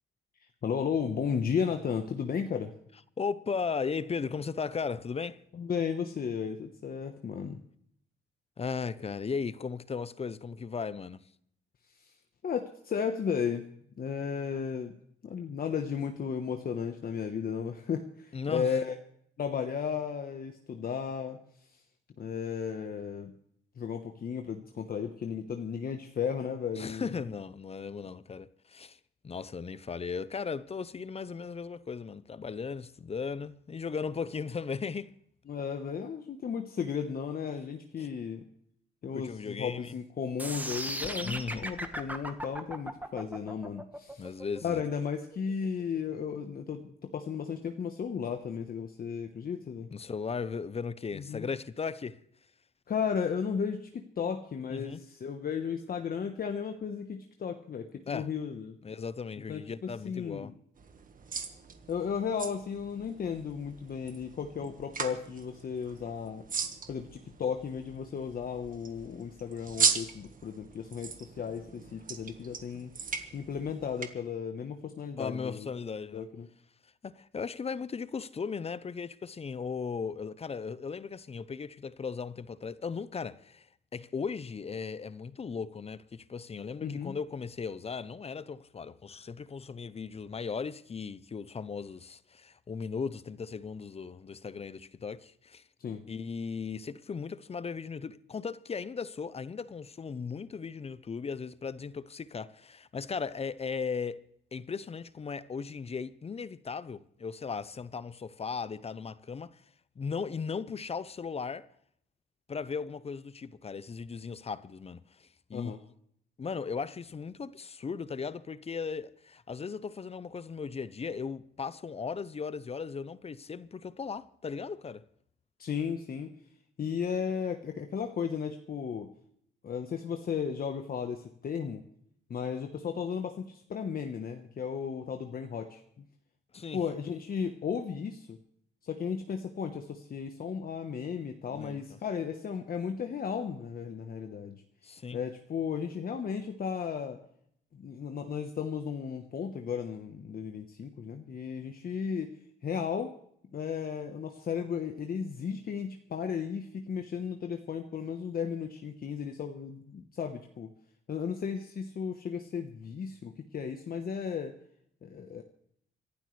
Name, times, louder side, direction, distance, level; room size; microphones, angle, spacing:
voice 1, 0.4-2.7 5.5-7.6 12.0-12.1 12.4-13.7 14.0-14.9 15.2-19.0 19.4-21.4 21.7-21.8 22.2-23.3 23.8-27.2 28.0-28.1 35.5-38.4 39.0-44.3 44.6-49.9 51.1-51.5 52.9-58.8 59.5-60.5 61.9-66.4 66.9-72.9 73.3-75.7 76.1-76.5 86.8-87.2 95.8-96.0 115.5-115.8 125.6-126.3 126.8-129.1 129.6-131.8 132.3-135.8 136.7-138.4 138.8-144.6 145.1-147.2 147.7-152.3 152.6-153.1 153.5-160.7 161.1-164.5 165.0-165.4, left 7 dB, 50° left, 1.1 m, -34 dB
voice 2, 3.2-5.4 8.6-11.2 18.3-18.8 26.8-29.0 29.2-35.1 38.0-38.1 39.1-39.9 41.2-41.6 44.2-44.8 49.9-52.2 54.7-55.0 58.1-58.3 58.8-60.5 75.2-76.3 77.0-95.6 96.1-104.2 104.5-109.6 110.0-111.7 112.5-115.7 116.4-125.0 136.5-136.8 141.5-141.8 144.8-145.2, left 5 dB, 30° left, 0.7 m, -37 dB
sound 1, 40.4-46.4, right 1 dB, 10° right, 1.4 m, -37 dB
Shit and Tinkle, 60.8-74.1, right 5 dB, 45° right, 1.6 m, -37 dB
26.5 x 12.0 x 3.3 m
cardioid pair, 90°, 20 cm